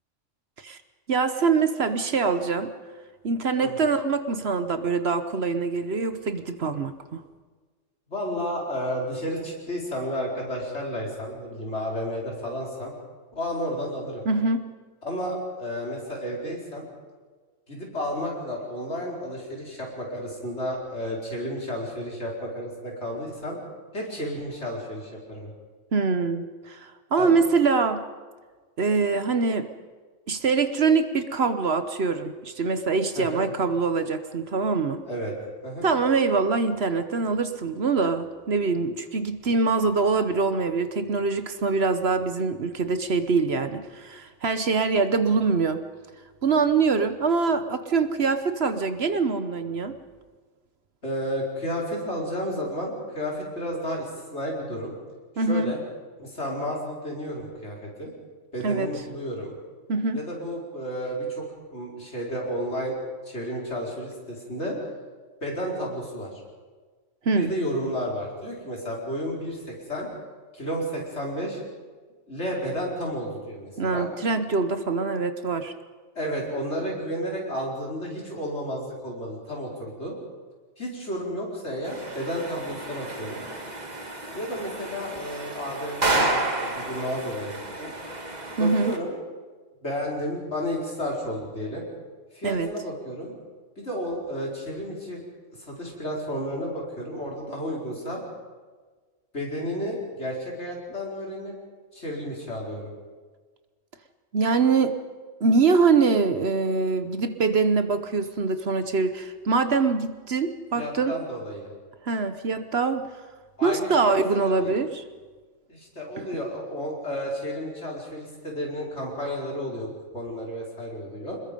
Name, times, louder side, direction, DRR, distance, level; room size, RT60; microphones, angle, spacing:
voice 1, 1.1-2.7 3.2-7.2 14.3-14.6 25.9-28.0 28.8-29.7 30.3-35.0 35.8-45.8 46.4-50.0 55.4-55.7 58.6-58.9 59.9-60.2 67.3-67.5 73.8-75.7 88.6-88.9 92.4-92.7 104.3-104.9 105.4-111.1 112.1-113.0 113.6-115.0 116.2-116.3, right 4 dB, 55° right, 10 dB, 1.2 m, -24 dB
voice 2, 8.1-12.9 13.3-14.3 15.0-16.9 17.7-23.6 23.9-25.5 27.2-27.4 33.2-33.5 35.0-35.3 35.6-35.9 51.0-54.9 55.4-55.8 56.2-58.1 58.5-59.5 60.1-61.5 61.7-62.9 63.3-64.8 65.4-66.4 67.3-70.1 70.5-71.6 72.3-74.1 76.2-80.2 80.8-83.4 84.3-87.9 88.6-89.2 89.8-91.9 92.3-93.3 93.8-95.2 95.6-98.2 99.3-101.5 101.9-102.9 110.7-111.7 113.6-114.2 114.5-114.7 115.7-121.4, equal, 60° left, -2 dB, 5.2 m, -32 dB
sound 1, 81.8-89.0, right 2 dB, 35° right, 1.9 m, -31 dB
27.0 x 21.0 x 5.3 m, 1.4 s
omnidirectional pair, 1.3 m